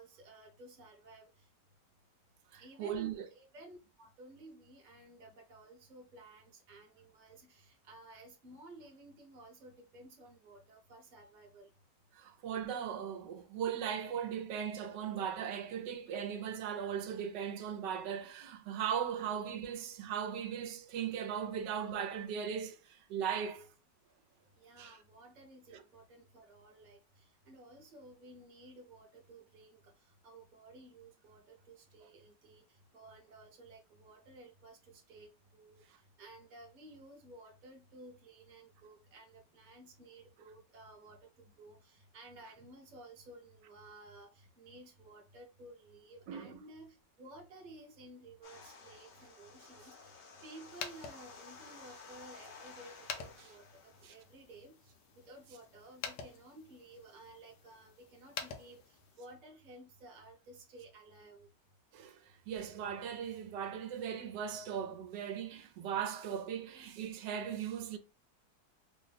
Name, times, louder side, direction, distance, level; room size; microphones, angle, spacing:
voice 1, 0.0-1.5 2.5-11.7 24.6-61.5, right 2 dB, 35° right, 0.9 m, -55 dB
voice 2, 2.5-3.2 12.1-23.7 24.8-25.0 25.7-25.8 46.3-46.6 54.0-54.1 61.9-68.0, right 8 dB, 85° right, 1.2 m, -38 dB
sound 1, 48.4-54.3, left 4 dB, 60° left, 1.1 m, -54 dB
Push button, 50.6-59.4, left 6 dB, 75° left, 1.2 m, -49 dB
3.2 x 2.1 x 3.9 m
omnidirectional pair, 1.9 m